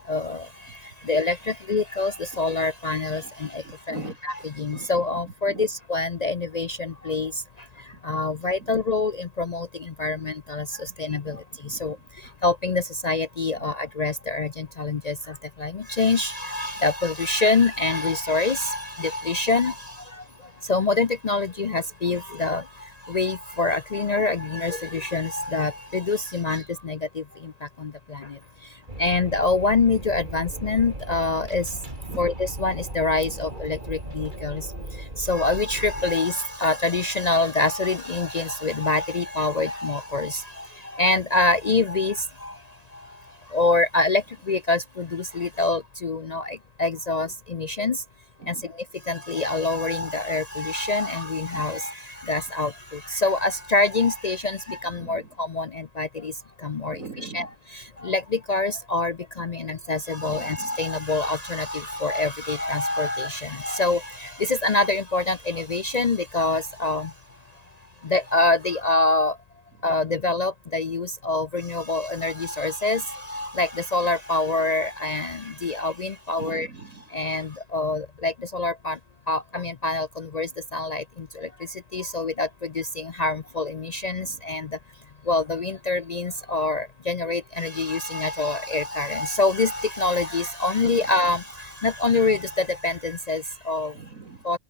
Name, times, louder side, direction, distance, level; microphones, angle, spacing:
voice 1, 0.1-0.5 1.1-3.6 3.9-7.3 8.0-9.7 10.0-10.7 11.0-11.4 11.7-12.0 12.4-15.2 15.6-19.9 20.7-22.6 23.1-27.2 27.8-28.2 29.0-31.6 32.2-34.6 35.2-40.7 40.9-42.5 43.5-48.0 48.5-48.6 49.1-51.9 52.3-52.7 53.1-56.3 56.6-57.5 58.0-67.1 68.0-69.3 69.8-76.7 77.1-79.0 79.3-81.0 81.4-81.5 81.9-82.5 82.8-84.7 85.3-93.9 94.4-94.6, left 3 dB, 40° left, 0.6 m, -25 dB
voice 2, 3.6-4.2 4.7-4.9 5.5-5.7 8.6-8.8 10.9-11.0 11.3-11.9 13.5-13.7 32.1-32.3 48.4-48.7 51.5-51.7 54.9-55.3 56.9-57.5 60.2-60.8 76.4-77.0 84.2-84.4 90.8-91.1 93.9-94.4, right 5 dB, 80° right, 2.6 m, -42 dB
Wind, 28.9-36.2, right 1 dB, 35° right, 5.6 m, -37 dB
omnidirectional pair, 1.4 m